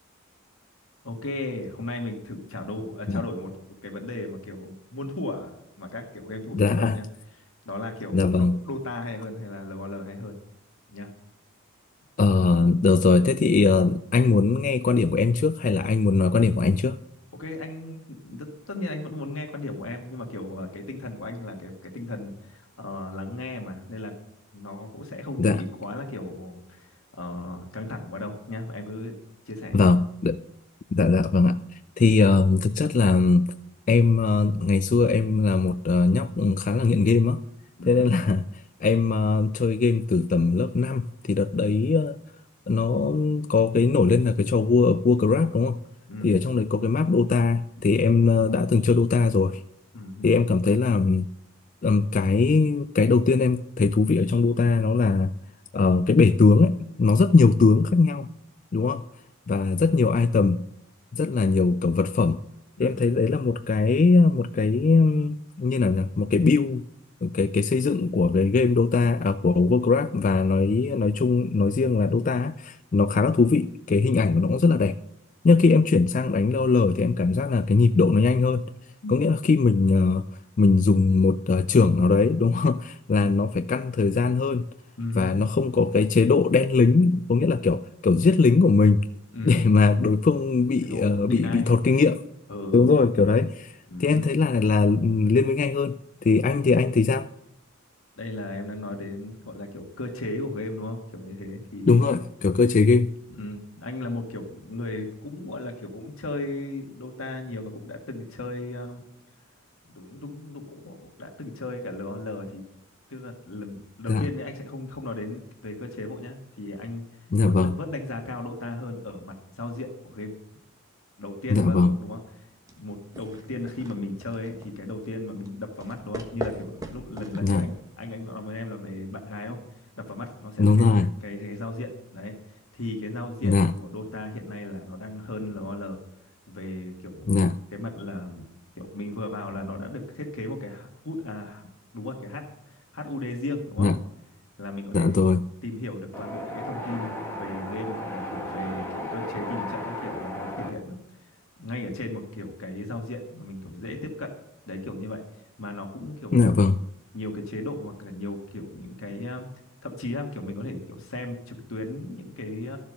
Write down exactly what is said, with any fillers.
Ok, hôm nay mình thử trao đổi à, Ừ. trao đổi một cái vấn đề mà kiểu muôn thuở mà các kiểu game thủ đề cập Dạ, nhé. Đó là kiểu dạ Do- vâng. Dota hay hơn hay là lờ o lờ hay hơn nhá. Ờ, được rồi, thế thì ờ, anh muốn nghe quan điểm của em trước hay là anh muốn nói quan điểm của anh trước? Ok, anh tất, tất nhiên anh vẫn muốn nghe quan điểm của em, nhưng mà kiểu ờ, cái tinh thần của anh là cái cái tinh thần ờ, lắng nghe mà, nên là nó cũng sẽ không Dạ, bị quá là kiểu ờ, căng thẳng quá đâu nhá. Em cứ chia sẻ đi. vâng, đ- dạ dạ vâng ạ. Thì ờ, thực chất là em ờ, ngày xưa em là một ờ, nhóc khá là nghiện game á. Ừ. Thế nên là em ờ, chơi game từ tầm lớp năm. Thì đợt đấy ờ, nó có cái nổi lên là cái trò World of Warcraft đúng không? Ừ. Thì ở trong đấy có cái map Dota, thì em ờ, đã từng chơi Dota rồi. Ừ. Thì em cảm thấy là ừm, cái cái đầu tiên em thấy thú vị ở trong Dota nó là ờ, cái bể tướng ấy, nó rất nhiều tướng khác nhau đúng không, và rất nhiều item, rất là nhiều kiểu vật phẩm. Thì Ừ. em thấy đấy là một cái một cái ừm, như là một cái build, cái cái xây dựng của cái game Dota à, của Warcraft, và nói nói chung nói riêng là Dota ấy, nó khá là thú vị, cái hình ảnh của nó cũng rất là đẹp. Nhưng khi em chuyển sang đánh lờ o lờ thì em cảm giác là cái nhịp độ nó nhanh hơn. Có nghĩa là khi mình ờ, mình dùng một ờ, chưởng nào đấy đúng không, là nó phải căn thời gian hơn, Ừ. và nó không có cái chế độ đen lính, có nghĩa là kiểu kiểu giết lính của mình Ừ. để mà đối phương bị Kiểu ờ, bị bị deny. thọt kinh nghiệm. Ừ, Đúng đúng rồi. rồi, kiểu đấy. Ừ. Thì em thấy là là liên minh nhanh hơn. Thì anh thì anh thì sao? Đây là em đang nói đến gọi là kiểu cơ chế của game đúng không, kiểu như thế thì Đúng rồi, kiểu cơ chế game. ừ, anh là một kiểu người cũng gọi là kiểu cũng chơi Dota nhiều, và cũng đã từng chơi ờ, đúng, đúng, đúng cũng đã từng chơi cả lờ o lờ. Thì tức là lần đầu tiên thì Dạ, anh sẽ không không nói đến về cơ chế bộ nhé, thì anh dạ vẫn vâng, vẫn đánh giá cao Dota hơn ở mặt giao diện của game. Đầu tiên dạ mà vâng, đúng không, một đầu tiên là khi mà mình chơi ấy, thì cái đầu tiên mà mình đập vào mắt đúng không, như là kiểu lúc lần lần trước dạ, anh anh anh nói với em là về bạn gái không, đập vào mắt nó sẽ là đúng cái rồi, cái cái giao diện đấy. Thì cái giao diện dạ, của Dota hiện nay là nó đang hơn lờ o lờ về kiểu dạ, cái mặt là kiểu mình vừa vào là nó đã được thiết kế một cái hút à đúng rồi, cái H hát u đê riêng đúng dạ, không, là mình có dạ thể rồi, tìm hiểu được toàn bộ những cái thông tin về game, hoặc là kiểu về kiểu cơ chế nhìn trận các kiểu, mình có thể hiện được ngay ở trên một kiểu cái giao diện mà mình kiểu dễ tiếp cận đấy, kiểu như vậy. Mà nó cũng kiểu dạ vâng, nhiều cái chế độ, hoặc là nhiều kiểu những cái uh, thậm chí là kiểu mình có thể kiểu xem trực tuyến những cái uh,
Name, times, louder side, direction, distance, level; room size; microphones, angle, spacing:
voice 1, 1.0-7.0 7.4-10.4 10.9-11.1 17.3-24.1 24.5-29.1 29.4-29.9 37.8-38.1 46.1-46.3 47.8-47.9 49.9-50.3 62.8-63.0 79.0-79.2 85.0-85.4 89.3-89.6 90.8-91.7 92.5-92.9 93.9-94.3 98.2-101.9 103.3-109.0 109.9-112.6 113.1-117.0 117.5-120.3 121.2-122.5 122.8-129.6 130.0-131.0 131.2-136.0 136.5-137.3 137.7-138.5 138.8-141.7 141.9-143.9 144.6-145.2 145.6-151.0 151.6-154.3 154.7-155.2 155.6-156.4 157.1-159.5 159.8-162.8, left 2 dB, 85° left, 1.7 m, -35 dB
voice 2, 6.5-7.0 8.1-8.6 12.2-17.0 25.4-25.6 29.7-30.4 30.9-31.6 32.0-33.5 33.9-37.4 37.8-38.4 38.8-42.2 42.7-45.8 46.2-49.6 50.2-51.3 51.8-55.3 55.7-58.3 58.7-59.0 59.5-60.6 61.1-62.4 62.8-66.8 67.2-75.0 75.4-78.7 79.1-80.2 80.6-84.7 85.1-89.1 89.4-92.2 92.7-97.3 101.9-103.1 114.1-114.3 117.3-117.7 121.5-122.0 127.4-127.7 130.6-131.1 133.4-133.7 137.3-137.6 143.8-144.0 144.9-145.4 156.3-156.8, left 4 dB, 40° left, 0.3 m, -20 dB
sound 1, 122.7-128.3, right 1 dB, 15° right, 1.4 m, -40 dB
Wind, 146.1-150.7, left 1 dB, 10° left, 1.9 m, -35 dB
12.5 x 7.3 x 6.3 m
head